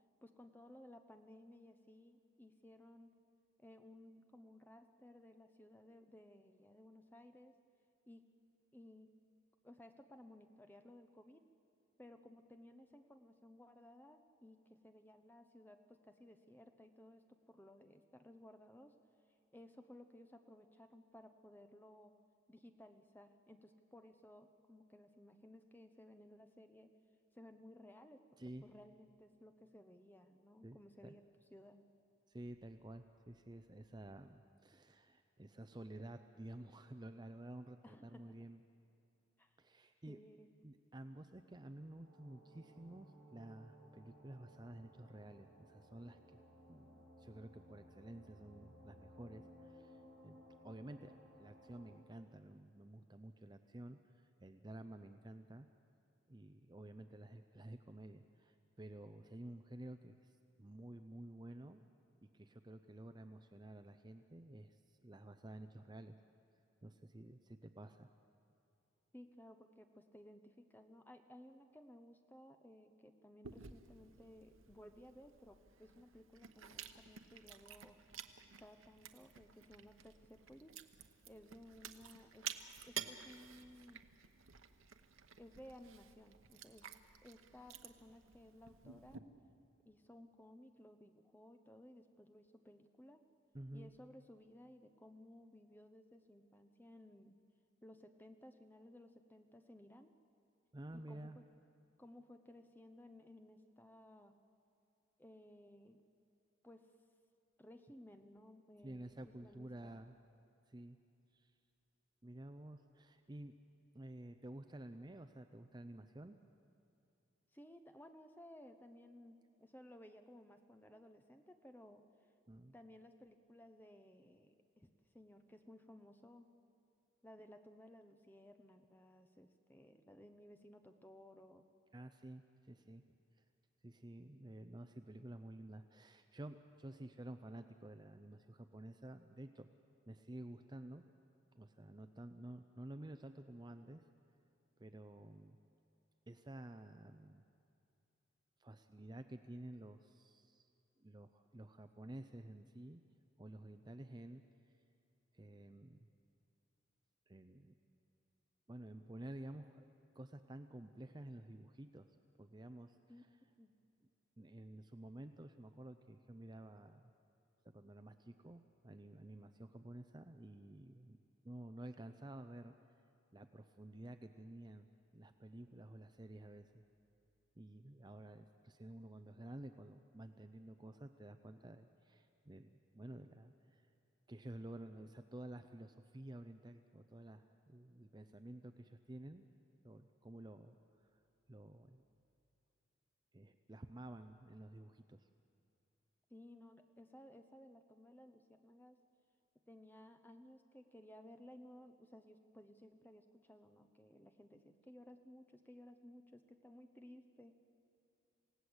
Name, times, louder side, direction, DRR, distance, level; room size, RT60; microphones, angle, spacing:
voice 1, 0.2-3.2 3.6-7.5 8.1-8.3 8.7-9.1 9.6-11.5 12.0-19.0 19.5-22.1 22.5-26.9 27.3-28.2 28.6-31.2 31.5-31.8 37.8-38.3 39.4-39.6 40.1-40.5 69.1-78.0 78.6-80.8 81.3-82.5 82.8-84.1 85.4-86.9 87.2-89.2 89.8-93.2 93.7-97.4 97.8-100.1 100.9-101.4 102.0-104.3 105.2-106.0 106.6-106.9 107.6-109.9 117.5-122.0 122.7-124.9 125.1-126.5 127.2-131.6 163.1-163.2 163.6-163.7 196.3-199.0 199.7-207.6, left 1 dB, 10° left, 7 dB, 0.9 m, -59 dB
voice 2, 32.3-38.6 39.6-40.2 40.6-46.4 46.7-50.4 50.6-55.7 56.3-61.8 62.2-66.2 66.8-68.1 93.5-93.9 100.7-101.4 108.8-110.1 110.7-111.0 111.3-111.5 112.2-113.5 113.9-116.4 122.5-122.7 131.9-133.0 133.8-139.7 140.1-141.1 141.5-144.0 144.8-145.6 146.3-147.4 148.6-150.7 151.0-153.0 153.4-154.4 155.3-156.1 157.3-157.7 158.7-159.9 160.1-163.3 164.4-167.1 167.7-171.2 171.4-172.7 173.3-174.9 175.1-176.8 177.6-183.9 184.3-189.5 189.8-190.8 191.5-192.0 193.3-195.3, right 1 dB, 20° right, 8 dB, 0.5 m, -52 dB
sound 1, 42.0-52.0, equal, 65° right, 6.4 m, -61 dB
Chewing mastication, 73.4-89.2, right 8 dB, 85° right, 1.0 m, -53 dB
27.5 x 17.0 x 8.0 m, 2.5 s
head